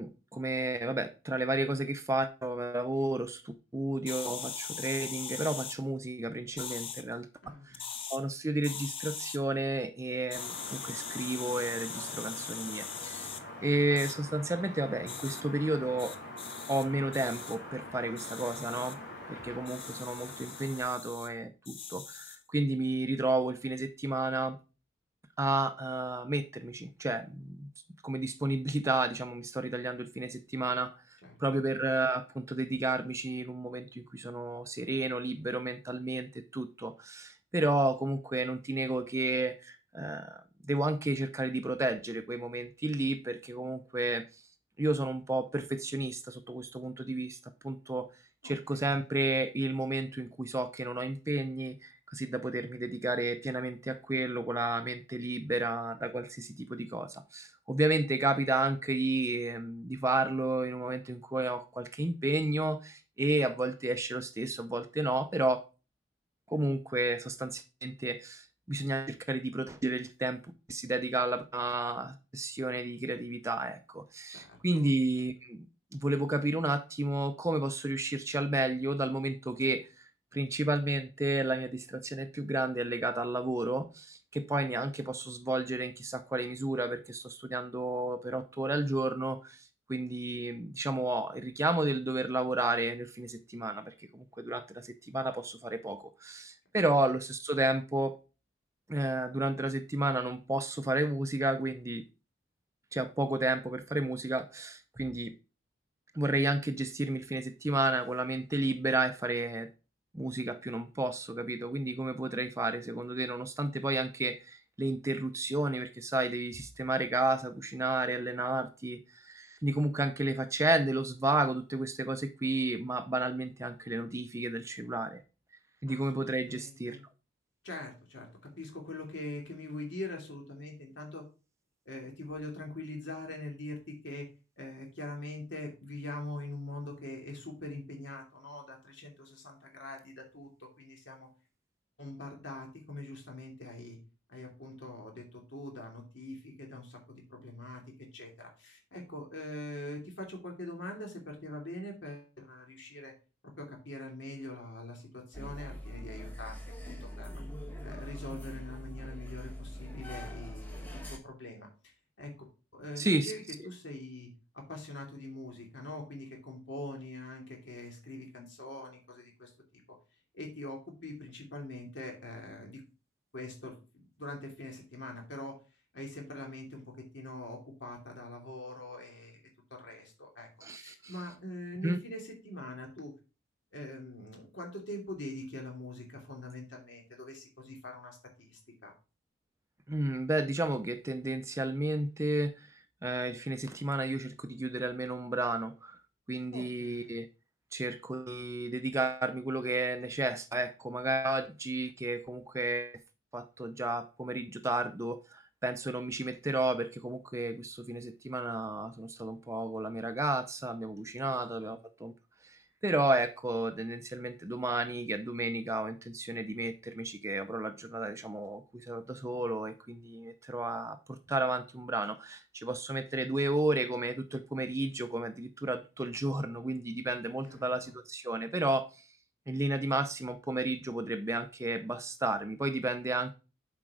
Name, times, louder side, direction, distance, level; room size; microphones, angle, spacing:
voice 1, 0.0-7.3 7.6-13.3 13.6-16.1 16.7-19.0 19.3-24.6 25.4-27.7 28.0-44.4 44.8-47.4 47.6-48.1 48.4-65.6 66.5-70.4 70.7-75.7 75.9-98.2 98.9-102.0 102.9-105.3 106.1-109.7 110.1-125.2 125.8-127.0 163.0-163.3 180.6-181.1 181.8-182.0 189.9-196.0 196.3-197.3 197.7-203.0 203.3-212.1 212.4-229.1 229.5-233.3, right 2 dB, 15° right, 0.5 m, -32 dB
sound 1, 4.1-5.8 6.6-7.0 7.7-8.2 8.6-9.4 10.3-13.4 14.0-14.2 15.1-15.4 16.0-16.8 17.1-17.6 18.2-18.9 19.7-21.3 21.7-22.4, left 7 dB, 30° left, 0.6 m, -41 dB
voice 2, 7.4-7.8 31.2-31.6 48.4-49.0 74.3-74.9 96.9-97.1 125.9-127.0 127.6-131.2 131.9-134.2 134.6-141.3 142.0-144.0 144.3-153.1 153.4-156.5 156.8-157.3 157.8-161.9 162.2-169.8 170.3-172.8 173.3-175.5 175.9-179.4 179.7-183.1 183.7-188.9 196.5-197.1 211.2-211.7 227.4-227.9, left 1 dB, 75° left, 2.8 m, -43 dB
sound 2, 10.3-20.8, left 1 dB, 55° left, 2.8 m, -45 dB
sound 3, 155.3-161.2, equal, 10° left, 1.1 m, -42 dB
7.5 x 4.9 x 4.8 m
head